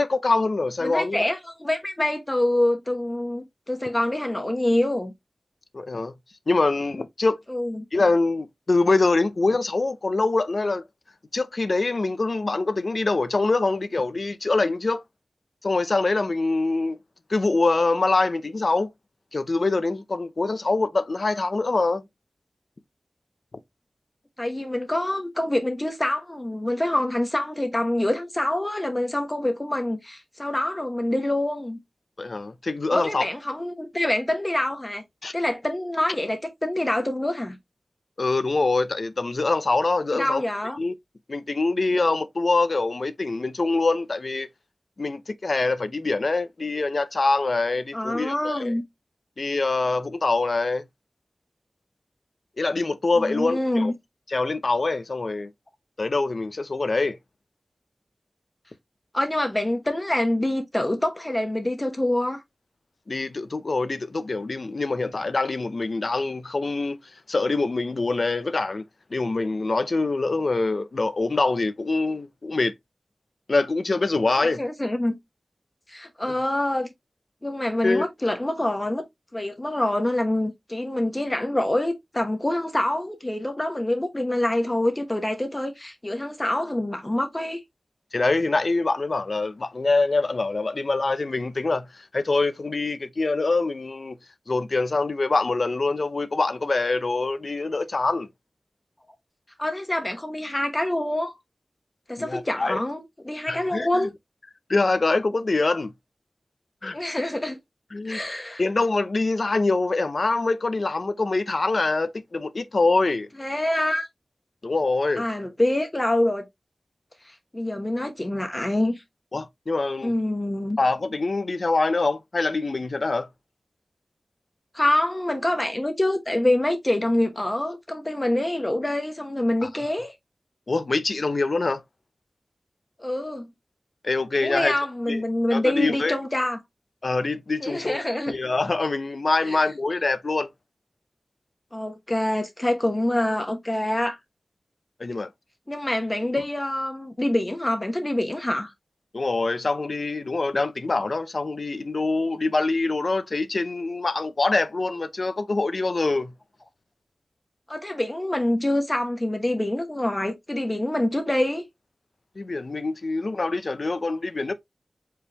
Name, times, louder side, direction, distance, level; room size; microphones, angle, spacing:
voice 1, 0.0-1.3 5.7-6.1 6.5-7.4 7.9-10.8 11.3-15.0 15.6-17.0 17.3-18.9 19.3-22.0 32.2-33.3 35.2-35.3 38.2-40.4 40.8-40.9 41.3-44.5 45.0-48.7 49.4-50.8 52.6-53.9 54.3-55.5 56.0-57.2 63.1-67.0 67.3-68.8 69.1-72.7 73.5-74.6 77.8-78.1 88.1-94.2 94.5-98.3 102.2-102.8 103.5-104.1 104.7-105.9 106.8-107.0 107.9-108.2 108.6-113.3 114.6-115.3 119.3-120.1 120.8-123.3 129.6-129.7 130.7-131.8 134.0-134.7 135.1-135.2 135.5-136.1 137.0-138.0 138.3-140.5 145.0-145.3 149.1-156.3 162.4-164.5, left 3 dB, 70° left, 0.6 m, -24 dB
voice 2, 0.8-5.1 7.5-7.8 24.4-31.8 32.9-35.0 35.3-37.6 40.1-40.8 47.9-48.8 53.2-53.9 59.1-62.4 74.4-75.2 75.9-76.9 77.4-79.0 79.3-87.6 99.6-101.3 102.1-104.1 106.9-107.6 108.1-108.6 113.4-114.1 115.2-116.4 117.2-119.0 120.0-120.8 124.7-130.1 133.0-133.5 134.4-136.6 137.6-138.3 139.4-139.6 141.7-144.2 145.7-148.7 157.7-161.7, left 1 dB, 25° left, 1.1 m, -26 dB
4.8 x 3.4 x 2.9 m
wide cardioid pair, 50°, 0 cm